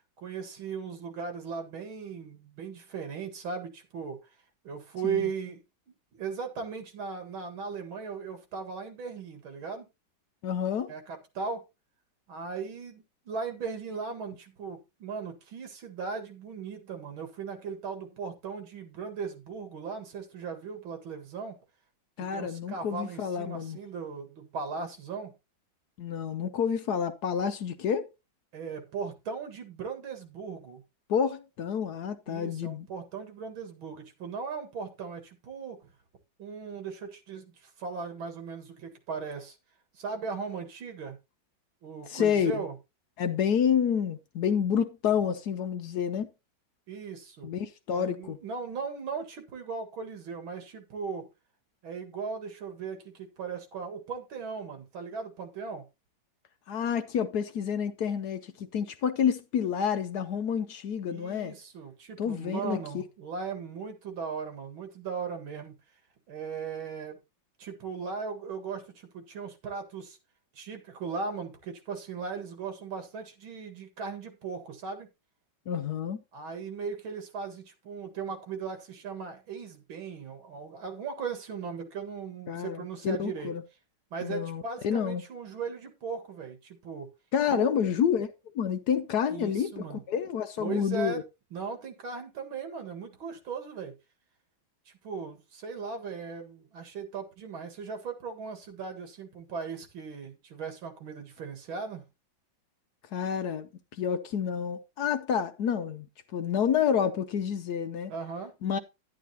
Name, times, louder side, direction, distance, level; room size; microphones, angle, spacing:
voice 1, 0.2-4.2 4.6-5.6 6.1-9.9 10.9-11.6 12.3-21.6 22.2-25.3 28.5-30.8 32.3-35.8 36.4-39.6 39.9-41.2 41.8-42.8 46.9-47.5 47.9-51.3 51.8-55.8 61.1-65.7 66.3-67.2 67.6-70.2 70.5-75.1 76.3-83.5 84.1-87.1 87.5-87.7 89.3-90.0 90.6-91.2 91.5-93.9 94.9-102.0 108.1-108.5, right 5 dB, 85° right, 2.5 m, -38 dB
voice 2, 10.4-10.9 22.2-23.8 26.0-28.1 31.1-32.9 42.1-42.6 43.2-46.3 47.4-48.4 56.7-61.5 62.2-63.0 75.7-76.2 82.5-83.6 84.2-85.2 87.3-91.2 103.1-103.7 104.0-106.1 106.3-108.1 108.6-108.8, left 7 dB, 65° left, 1.0 m, -29 dB
11.0 x 10.0 x 2.8 m
omnidirectional pair, 2.1 m